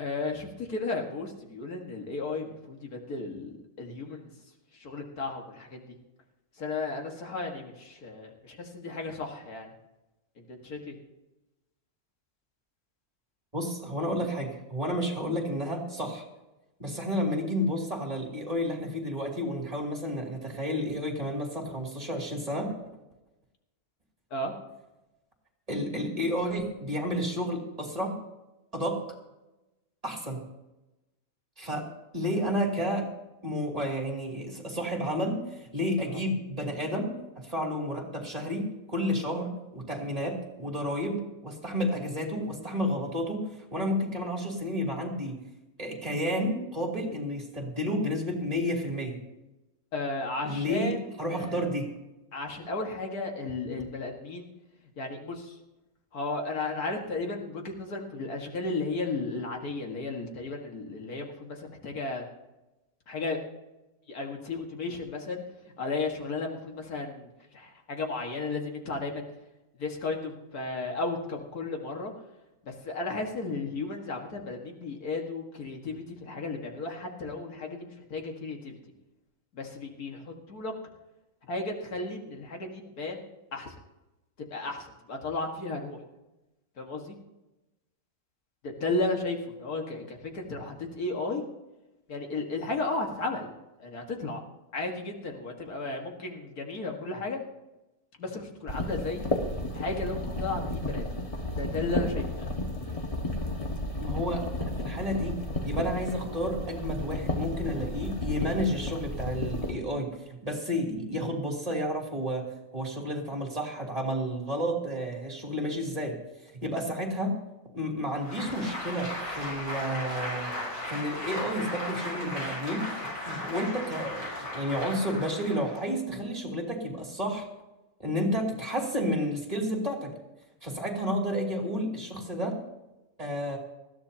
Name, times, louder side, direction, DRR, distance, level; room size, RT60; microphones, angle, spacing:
voice 1, 0.0-4.3 4.7-5.8 6.6-9.7 10.4-11.0 24.3-24.5 36.1-36.2 49.9-51.0 51.3-51.7 52.3-54.5 55.0-55.6 56.1-62.3 63.1-63.4 64.1-65.4 65.8-69.3 69.8-72.1 72.6-78.8 79.5-80.7 81.5-83.3 83.5-83.7 84.4-86.0 86.8-87.2 88.6-91.4 92.1-93.5 93.8-94.4 94.7-97.4 98.2-99.3 99.7-101.1 101.6-102.5, left 3 dB, 80° left, 2 dB, 2.2 m, -34 dB
voice 2, 13.5-16.2 16.8-22.7 25.7-28.2 28.7-29.0 30.0-30.4 31.6-31.9 32.1-33.1 33.4-45.4 45.8-49.2 50.4-51.9 104.0-116.2 116.6-117.4 117.7-120.5 120.9-127.5 128.0-130.1 130.6-132.6 133.2-133.6, equal, 25° right, -1 dB, 3.1 m, -31 dB
sound 1, 98.7-109.7, left 1 dB, 25° left, 1.6 m, -33 dB
Applause, 118.1-125.9, left 1 dB, 45° left, 5.7 m, -36 dB
20.0 x 14.5 x 2.8 m, 1.0 s
omnidirectional pair, 1.6 m